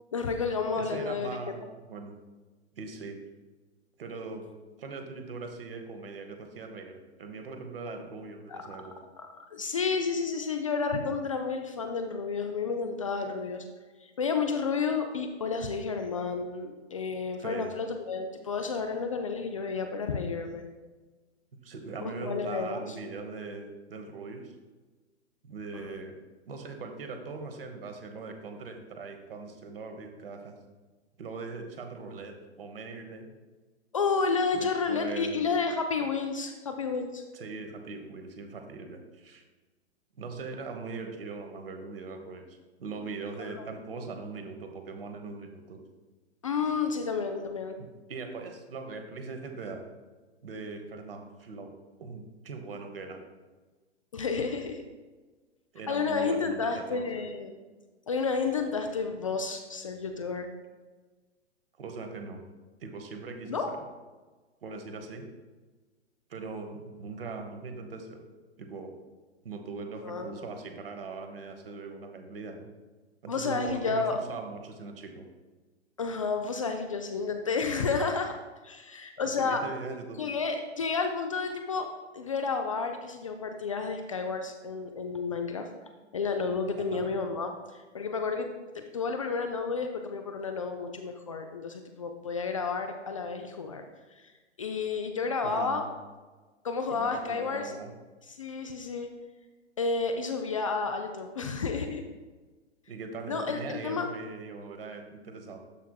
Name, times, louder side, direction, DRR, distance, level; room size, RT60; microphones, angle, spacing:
voice 1, 0.1-1.3 8.5-8.6 9.2-13.6 14.0-20.7 22.0-22.8 25.7-25.9 33.9-37.2 43.6-43.7 46.4-47.8 54.1-54.8 55.9-57.5 58.1-60.5 63.5-63.7 70.0-70.4 73.3-74.2 76.0-78.3 78.6-79.6 80.2-81.9 82.1-85.7 86.1-93.8 94.2-94.3 94.6-95.8 96.6-97.7 98.3-99.1 99.8-102.0 103.3-104.1, left 4 dB, 30° left, 5 dB, 0.4 m, -31 dB
voice 2, 0.7-2.1 2.7-3.2 4.0-4.5 4.8-8.9 17.4-17.7 21.6-24.5 25.4-26.1 26.5-30.6 31.2-33.3 34.5-35.4 37.3-39.4 40.1-42.4 42.8-45.8 47.8-49.8 50.4-51.7 52.0-53.2 55.7-57.0 61.8-62.4 62.8-63.8 64.6-65.3 66.3-68.2 68.6-69.0 69.4-72.7 73.2-75.3 79.2-80.2 86.8-87.1 95.4-95.8 96.9-97.9 102.9-105.6, right 4 dB, 55° right, 5 dB, 1.0 m, -40 dB
12.5 x 4.6 x 2.2 m, 1.3 s
figure-of-eight pair, 115°, 35 cm